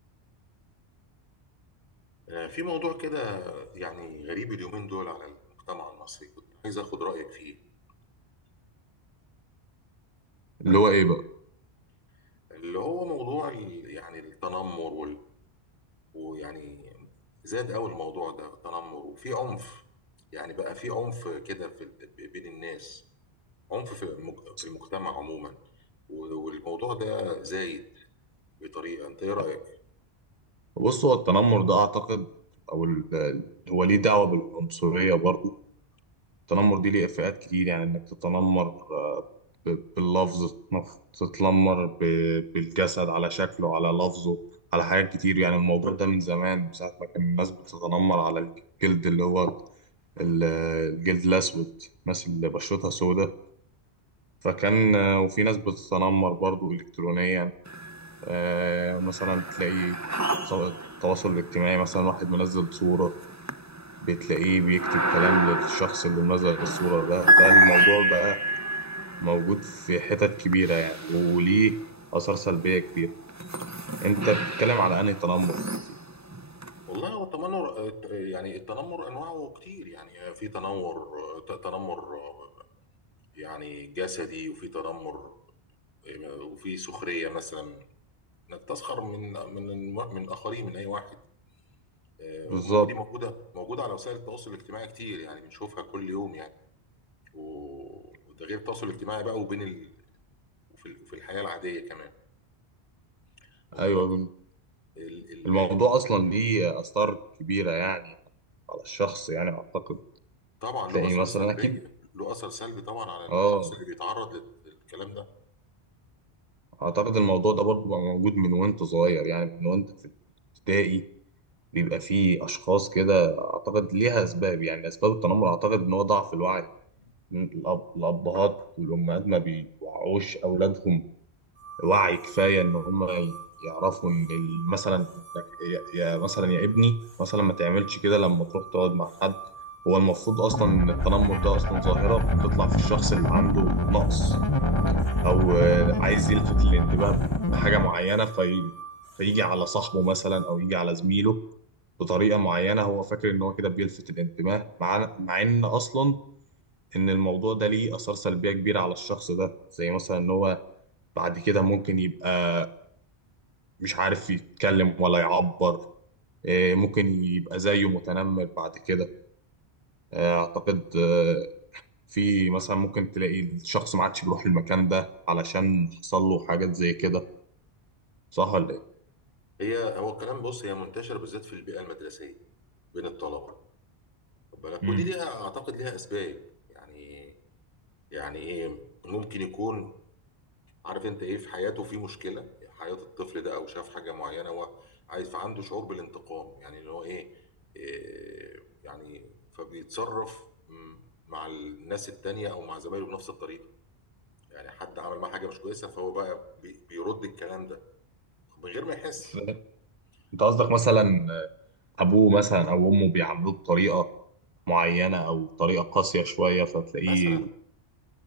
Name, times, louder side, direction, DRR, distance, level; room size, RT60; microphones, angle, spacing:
voice 1, 2.3-5.4 5.7-6.3 6.6-7.6 12.5-15.2 16.1-17.1 17.4-19.8 20.3-23.0 23.7-25.6 26.1-28.1 28.6-29.6 76.9-82.5 83.3-85.3 86.0-87.8 88.5-91.2 92.2-96.5 97.3-99.9 100.8-102.1 103.4-104.0 105.0-105.7 110.6-111.8 112.1-113.4 113.7-115.3 179.6-182.4 182.9-183.5 184.5-186.4 186.7-187.3 188.1-189.9 190.8-197.3 197.7-200.4 200.7-203.6 204.5-207.8 208.6-209.4 217.1-217.4, left 3 dB, 55° left, 10 dB, 2.3 m, -35 dB
voice 2, 10.6-11.2 30.8-32.3 32.7-35.5 36.5-39.2 39.6-44.4 44.7-48.5 48.8-49.6 50.2-51.7 52.1-53.3 54.4-57.5 58.2-60.0 60.5-60.7 61.0-63.1 64.0-68.4 69.2-71.8 72.1-73.1 74.0-75.5 92.5-92.9 103.7-104.3 105.4-108.1 108.7-110.0 110.9-111.8 113.3-113.7 116.8-119.8 120.7-121.0 121.7-126.7 127.3-131.0 131.8-133.4 133.6-135.1 135.3-139.3 139.9-144.4 144.9-145.0 145.2-147.2 147.5-148.7 149.2-151.4 152.0-156.2 156.9-159.5 159.8-160.6 161.2-162.7 163.8-165.8 166.4-169.1 170.1-171.5 172.1-177.2 178.3-178.8 184.8-185.1 209.3-209.5 210.3-211.5 212.0-214.1 214.7-217.5, right 3 dB, 40° right, 14 dB, 1.3 m, -25 dB
sound 1, 57.7-58.3 58.7-71.9 72.5-77.0, right 1 dB, 15° right, 1.1 m, -26 dB
sound 2, 131.6-150.6, right 7 dB, 70° right, 6.1 m, -44 dB
sound 3, 140.5-147.9, left 1 dB, 25° left, 2.2 m, -24 dB
28.0 x 18.5 x 9.1 m, 0.63 s
omnidirectional pair, 1.1 m